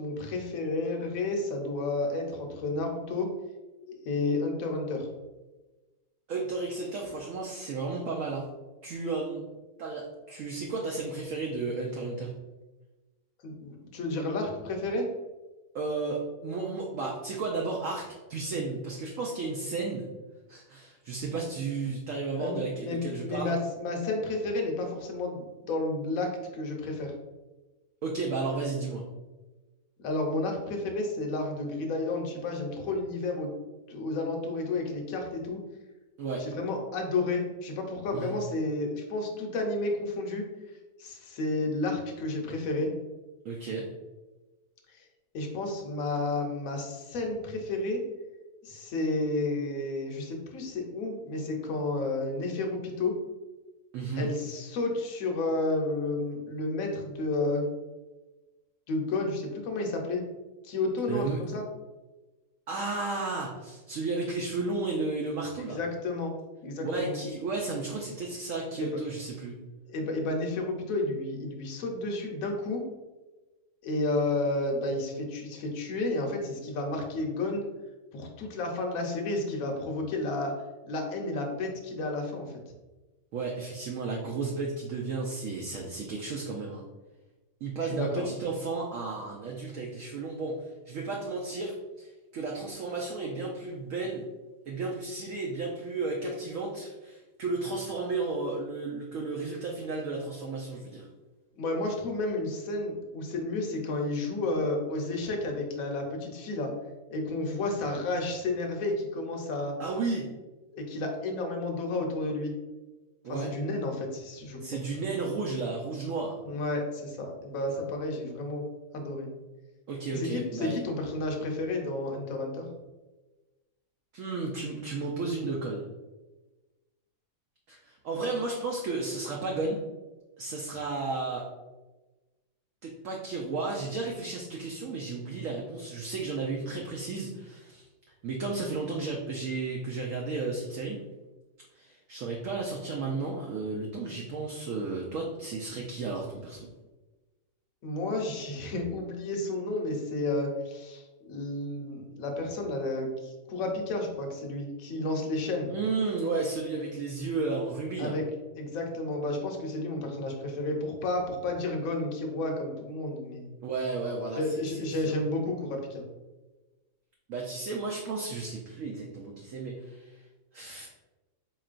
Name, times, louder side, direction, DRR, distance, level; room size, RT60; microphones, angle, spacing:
voice 1, 0.0-3.3 3.9-5.1 13.4-15.1 22.4-27.1 30.0-33.5 33.9-35.6 36.4-40.5 41.0-42.9 44.9-45.0 45.3-48.0 48.6-53.2 54.2-57.7 58.9-60.2 60.6-61.6 65.6-66.3 66.6-67.2 68.8-69.0 69.8-72.8 73.8-77.6 78.1-82.5 87.8-88.3 101.5-106.7 107.1-109.8 110.7-112.5 113.3-114.8 116.4-118.6 118.9-119.3 120.1-122.7 147.8-155.7 158.0-158.2 158.5-163.5 164.4-166.0, left 2 dB, 65° left, 2 dB, 1.0 m, -31 dB
voice 2, 6.3-8.5 8.8-9.4 9.8-12.3 15.7-18.0 18.3-20.1 20.5-23.6 28.0-29.0 36.2-36.4 38.1-38.4 43.4-43.9 53.9-54.3 61.1-61.4 62.7-65.8 66.8-69.6 83.3-86.8 87.6-94.3 94.7-101.1 109.8-110.3 113.2-113.5 114.6-116.4 119.9-120.8 124.1-125.8 127.7-129.8 130.4-131.4 132.8-137.8 138.2-141.0 141.7-146.7 155.7-158.2 163.6-165.1 167.3-170.2 170.5-170.9, right 3 dB, 70° right, -1 dB, 0.8 m, -33 dB
4.3 x 3.0 x 2.4 m, 1.2 s
omnidirectional pair, 1.8 m